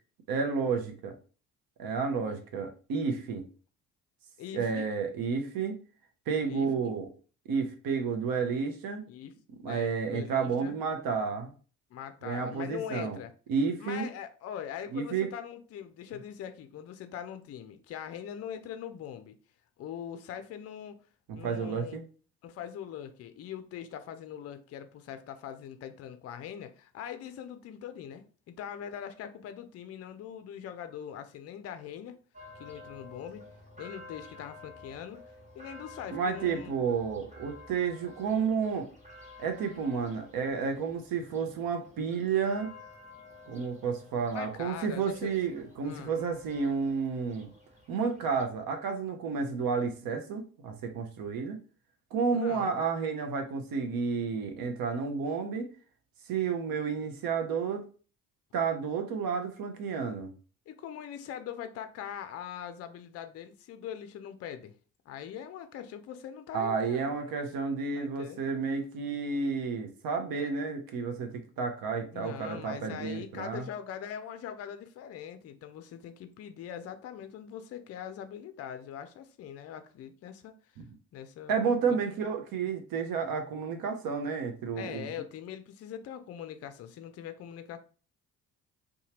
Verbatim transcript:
É lógica. É a lógica. If, If, é, if if, pegou, if pegou duelista, if, é, é, entrar a bomba e duelista, matar, ganhar a matar, mas não posição. entra. If, Mas, é, olha, aí quando você tá if, num time, deixa eu dizer aqui, quando você tá num time que a Reina não entra no bombe, o Cypher não, não faz o não, luck. não faz o Lucky, e o Teixe tá fazendo o Lucky, que era pro Cypher tá fazendo, tá entrando com a Reina, aí descendo do time todinho, né? Então, na verdade, acho que a culpa é do time, não do, do jogador, assim, nem da Reina, que não entrou no bombe, nem do Teixe que tava flanqueando, e nem do Cypher, que Mas tipo, não. o Tejo como. É tipo, mano, é, é como se fosse uma pilha. Como eu posso Mas, falar? Como se cara, deixa eu. fosse. Como se Hum. fosse assim, um. Uma casa. A casa não começa do alicerce a ser construída. Como Não. a, a reina vai conseguir entrar num bombe se o meu iniciador tá do outro lado flanqueando? E como o iniciador vai tacar as habilidades dele se o duelista não pede? Aí é uma questão que você não tá Aí é entendendo. uma questão Tá de entendendo? você meio que saber, né? Que você tem que tacar e tal, o Não, cara tá mas pedindo aí cada entrar. jogada é uma jogada diferente. Então você tem que pedir exatamente onde você quer as habilidades. Eu acho assim, né? Eu acredito nessa, É nessa bom também que, eu- que esteja a comunicação, né? Entre o, É, o o- time ele precisa ter uma comunicação. Se não tiver comunicação,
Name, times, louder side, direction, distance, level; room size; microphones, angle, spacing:
voice 1, 0.3-1.1 1.8-3.5 4.5-5.8 6.3-7.1 7.5-9.0 9.5-11.5 12.2-13.2 13.5-14.1 14.9-15.3 21.3-22.0 36.1-38.9 39.4-42.7 43.5-47.5 47.9-51.6 52.1-55.7 56.3-57.8 58.5-60.3 66.5-73.7 80.8-80.9 81.5-85.1, right 5 dB, 55° right, 0.7 m, -31 dB
voice 2, 4.4-4.9 6.4-7.0 9.1-9.4 9.6-10.7 11.9-13.3 13.8-19.4 19.8-21.0 21.3-22.0 22.4-32.2 32.6-33.5 33.8-36.8 44.3-45.3 45.8-46.1 52.3-52.7 60.7-64.7 65.1-67.1 68.0-68.4 70.4-70.7 72.1-80.8 81.1-82.0 84.7-87.8, left 9 dB, 35° left, 0.4 m, -42 dB
sound 1, 32.3-48.4, left 2 dB, 15° right, 1.2 m, -52 dB
2.7 x 2.3 x 2.9 m
hypercardioid pair, 45°, 43 cm